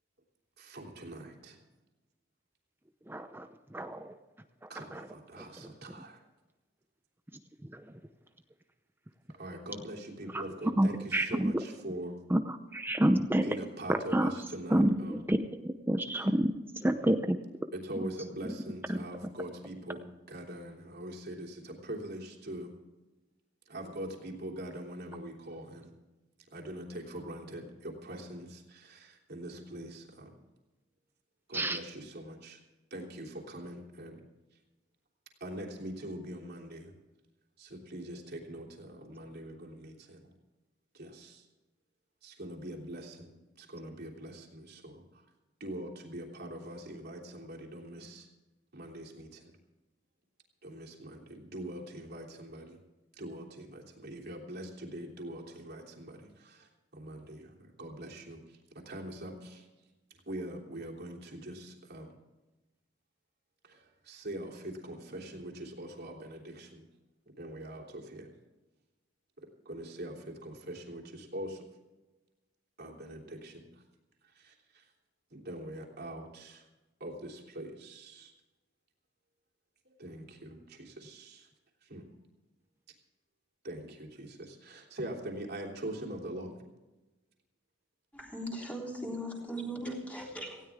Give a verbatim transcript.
From tonight, coming from the hustle time. All right, God bless you, people of God. Thank you so much for being a part of us tonight. Um, it's always a blessing to have God's people gather. And I always say this, it's a privilege to have God's people gather whenever we call. And I do not take for granted your presence in this place. Um, God bless you so much. Thank you for coming. And our next meeting will be on Monday. So please just take note. Uh, on Monday we're going to meet, and just it's going to be a blessing. It's going to be a blessing. So do all to be a part of us. Invite somebody. Don't miss Monday's meeting. Don't miss Monday. Do well to invite somebody. Do well to invite somebody. If you are blessed today, do well to invite somebody on Monday. God bless you. Our time is up. We are we are going to just um, say our faith confession, which is also our benediction. Then we are out of here. We're going to say our faith confession, which is also our benediction. Then we are out of this place. Thank you, Jesus. Hmm. Thank you, Jesus. Say after me, I am chosen of the Lord. I am chosen of the Lord.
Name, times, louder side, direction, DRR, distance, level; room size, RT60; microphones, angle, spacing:
voice 1, 0.6-1.6 4.7-6.2 9.3-12.2 13.4-15.2 16.2-16.3 17.7-22.7 23.7-25.9 26.5-30.3 31.5-32.6 32.9-34.2 35.4-36.9 37.6-40.3 40.9-41.4 42.2-45.2 45.6-48.3 48.7-49.6 50.6-52.8 53.1-59.7 60.1-62.1 63.6-66.9 67.4-68.3 69.4-71.6 72.8-73.8 74.2-74.9 75.3-76.7 77.0-78.3 79.8-81.5 81.8-82.1 83.6-86.6, right 1 dB, 55° right, 0 dB, 3.3 m, -43 dB
voice 2, 3.1-4.1 4.6-5.1 5.4-5.5 7.7-7.8 10.3-10.4 10.8-11.6 12.3-13.4 13.9-14.3 14.7-17.4 18.9-19.0 31.5-31.8, right 1 dB, 10° right, 7 dB, 0.7 m, -29 dB
voice 3, 88.1-90.6, equal, 5° left, -2 dB, 3.6 m, -39 dB
19.0 x 16.5 x 3.6 m, 1.1 s
head